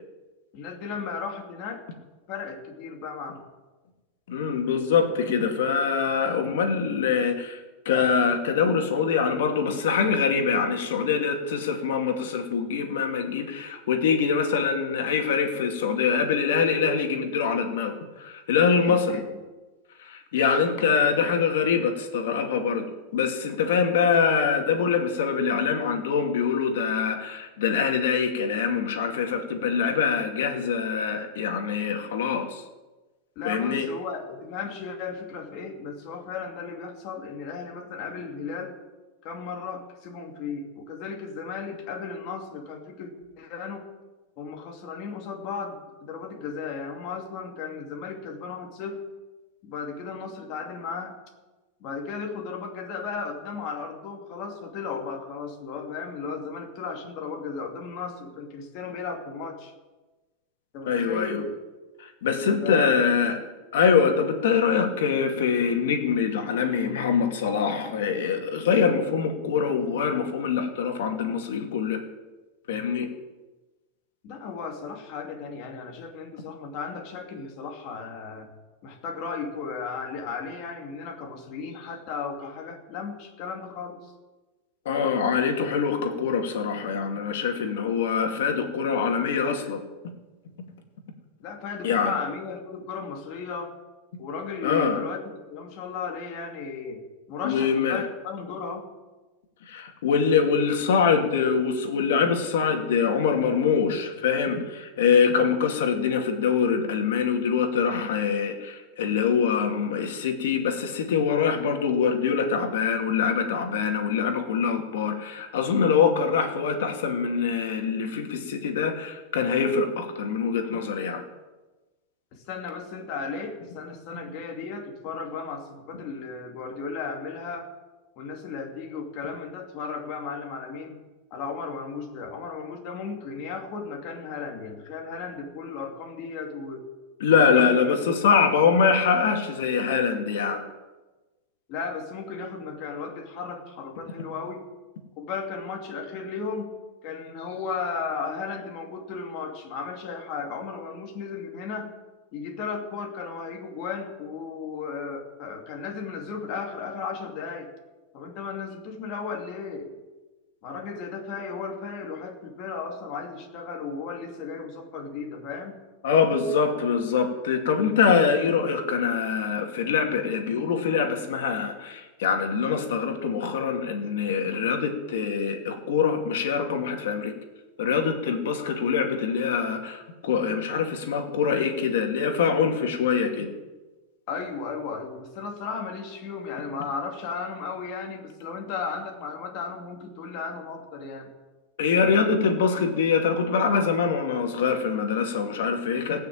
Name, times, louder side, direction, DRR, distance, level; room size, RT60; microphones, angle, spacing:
voice 1, 0.5-1.8 2.3-3.4 18.7-19.4 33.4-38.8 39.2-43.8 44.4-49.0 49.6-51.2 51.8-59.7 60.7-61.5 62.6-63.0 74.2-78.5 78.8-84.1 91.4-93.8 94.2-97.0 97.3-98.9 122.3-127.7 128.2-131.0 131.3-136.8 137.3-138.4 141.7-144.7 145.2-146.7 147.0-151.9 152.3-157.7 158.1-159.9 160.6-165.8 184.3-191.3, left 5 dB, 40° left, 2 dB, 2.6 m, -35 dB
voice 2, 4.3-19.2 20.0-22.9 23.1-32.6 33.4-33.9 60.9-61.4 62.0-63.4 63.7-72.0 72.7-73.1 84.8-89.8 91.8-92.1 94.6-95.0 97.4-98.0 99.7-121.2 137.2-140.6 166.0-177.3 177.8-183.5 191.8-196.2, left 6 dB, 85° left, 4 dB, 2.6 m, -24 dB
18.0 x 6.5 x 8.7 m, 1.2 s
supercardioid pair, 170°, 0 cm